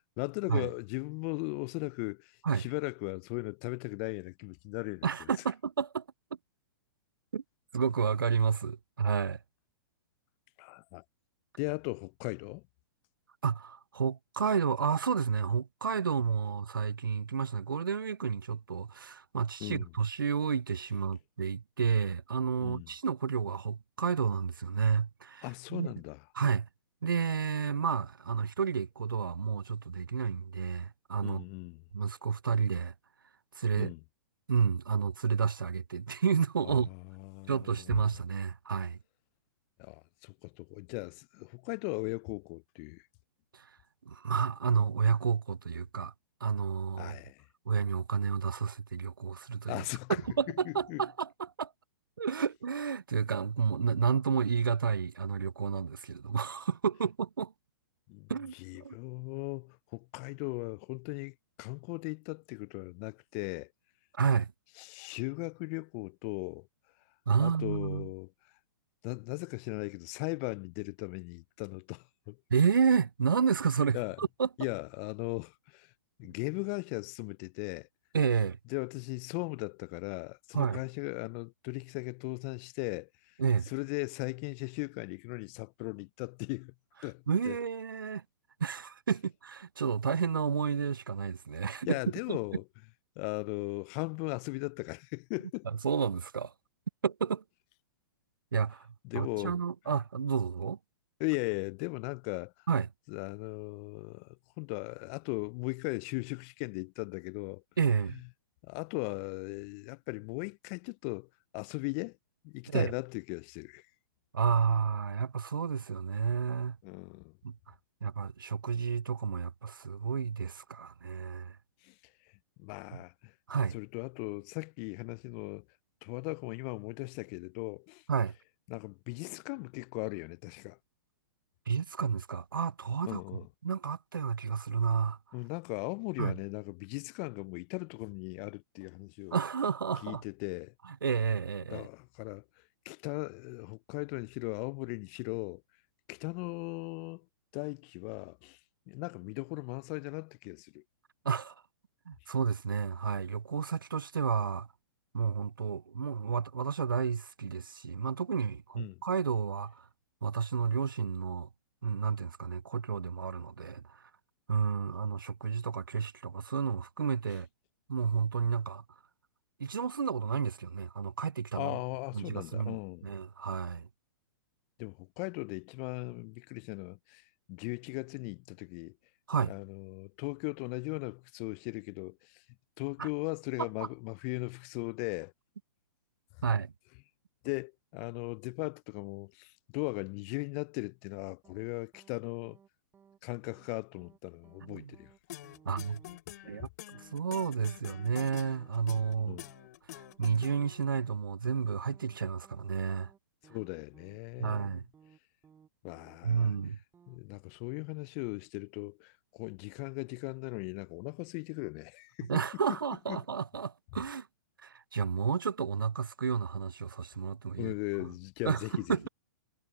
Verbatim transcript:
なんとなはい。く自分もおそらくはい。しばらくはそういうの食べたくないような気持ちになるような気がする。すごくわかります。はい。あで、あと北海道。あ、北海道、あ、そうですね。北海道も最近行きましたね。ゴールデンウィークにちょっと、まあ、父がうん。年老いてしまっていて、あの、うん。父の故郷が北海道なんですよね。あ、そうなでんだ。はい。で、まあ、あの、一人で行くことはもうちょっとできないんで、あうんの、うん息子二人で連れ、うん。うん、あの、連れ出してあげてっていうあのを、ちょっとしてましたね。はい。あ、あ、そっかそっか。じゃあ、す北海道は親孝行っていう。まあ、あの、親孝行というか、あの、はい。親にお金を出させて旅行するといあ、う、そっか。というか、もうな、なんとも言い難い、あの、旅行なんですけれども。自分も北海道は本当に観光で行ったってことはなくて、はい。修学旅行と、あああ、と、な、なぜか知らないけど、裁判に出るために行ったのと、ええ何ですか、それ。いや、いや、あの、ゲーム会社勤めてて、ええ、で、私、総務だったから、そのは会社が、あの、取引先が倒産して、い。えそれで債権者集会に行くのに札幌に行ったっていうことがあっえ、て、ええちょっと大変な思い出しかないですね。いや、でも、あの、半分遊びだったから。あ、そうなんですか。いや、でも、あっちあの、あ、どうぞどうぞ。いやいや、でもなんか、はい。あの、今度は、あともう一回就職試験で行ったんだけど、ええ、あとは、やっぱりもう一回ちょっと遊びで行きたいなええ。っていう気がしてる。ああ、やっぱそうですよね。うん。やっぱ食事とかもやっぱすごいですからね。まあ、はい。それとあと、さっき話の十和田湖も今思い出したけれど、はい。なんか美術館も結構あるよね、確か。美術館ですか？ああ、十和田湖。うんなんかあったような気がするな。うん。なんか青森はい。はね、なんか美術館がもう至るところにあるっていう話を聞いてて、ええ、えだえ、ええ。から北、北海道にしろ青森にしろ、北の大地はなんか見どころ満載だなって気がする。あ、そうですね。はい。旅行先としては、もう本当、もうわた、私は大好きですし、まあ特に北うん。海道は私の両親の、うんなんていうんですかね、故郷でもあるので、うん、あの食事とか景色とかそういうのも含めて、もう本当になんか、一度も住んだことないんですけどね、あの帰ってきたなってああ、感じがすそうなんだ。うるんですね。ん。はい。でも北海道で一番びっくりしたのは、じゅういちがつに行った時、あはい。の、東京と同じような服装をしてるけど、東京はそれが真、真冬の服装で、はい。で、あの、デパートとかもドアが二重になってるっていうのは、あ、これが北の感覚かと思ったのを覚えてるよ。あ、やっぱそうですよね。あの、うん。二重にしないともう全部入ってきちゃいますからね。そうだよね。はい。まあ、うん。なんかそういう話をしてると、こう時間が時間なのになんかお腹空いてくるね。じゃあもうちょっとお腹すくような話をさせてもらってもいいですか？うん。じゃあぜひぜひ。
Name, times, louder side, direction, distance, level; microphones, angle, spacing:
voice 1, 0.2-5.1 10.6-11.0 11.6-12.6 19.6-19.9 22.6-22.9 25.4-26.2 31.2-31.8 33.8-34.0 36.6-37.8 39.8-43.0 47.0-47.4 49.7-50.2 50.7-51.0 58.1-58.3 58.5-63.7 64.8-66.7 67.4-68.3 69.0-72.4 73.9-74.2 74.6-75.9 76.2-77.9 78.7-83.1 83.7-86.7 87.0-87.6 91.9-92.6 93.2-95.7 99.0-99.6 101.2-102.5 103.1-107.6 108.1-108.2 108.6-111.3 111.5-112.2 112.4-113.8 116.8-117.3 121.8-121.9 122.6-123.3 123.7-125.6 126.0-128.0 128.7-130.8 133.1-133.5 135.3-139.4 140.0-140.7 141.7-142.4 142.9-145.6 146.1-147.2 147.5-148.6 148.9-150.8 158.8-159.0 171.5-173.1 174.8-177.2 177.5-178.9 179.5-182.4 182.8-185.3 187.4-192.6 193.2-195.1 199.2-199.4 203.5-204.8 205.8-206.5 207.1-212.3 213.1-213.2 217.6-219.0, left 32 dB, 35° left, 0.5 m, -38 dB
voice 2, 5.0-6.0 7.3-7.4 7.7-9.4 13.4-25.9 26.3-26.7 27.0-31.4 31.9-32.9 33.6-33.9 34.5-36.9 37.5-39.0 43.5-43.7 44.1-46.1 46.4-47.2 47.7-49.8 50.1-51.7 52.2-57.5 58.3-59.0 64.2-64.5 67.3-68.1 72.5-74.5 78.1-78.6 80.5-80.8 83.4-83.7 87.3-88.2 88.6-92.0 92.3-92.4 95.8-96.5 97.0-97.4 98.5-98.9 99.1-100.8 102.7-102.9 107.8-108.2 112.7-112.9 114.3-116.8 117.4-117.6 118.0-121.6 122.9-123.0 123.5-123.8 128.1-128.3 131.7-135.2 136.2-136.3 139.3-140.2 141.0-141.9 151.2-151.5 152.1-154.7 155.1-159.8 160.2-161.5 161.8-163.8 164.5-167.5 167.9-168.8 169.6-171.8 172.1-172.8 173.0-173.9 179.3-179.5 183.0-183.1 186.4-186.7 194.6-194.9 195.7-196.0 196.5-199.4 200.2-203.1 204.4-204.8 206.2-206.8 212.3-214.3 214.6-217.7 218.4-218.6 218.9-219.1, right 6 dB, 90° right, 0.4 m, -31 dB
sound 1, 191.4-191.7 191.9-192.2 192.4-192.7 192.9-193.2 193.4-193.7 193.9-194.2 194.4-194.7 194.9-195.2 195.4-195.7 195.9-196.2 196.4-196.7 196.9-197.2 197.4-197.7 197.9-198.2 198.4-198.7 198.9-199.2 199.4-199.7 199.9-200.2 200.4-200.7 200.9-201.2 201.4-201.7 201.9-202.2 202.4-202.7 202.9-203.2 203.4-203.7 203.9-204.2 204.4-204.7 204.9-205.2 205.4-205.7 205.9-206.2 206.4-206.7 206.9-207.2, right 8 dB, 20° right, 7.1 m, -61 dB
toy guitar playing, 195.3-200.8, left 14 dB, 55° left, 3.3 m, -47 dB
hypercardioid pair, 120°, 11 cm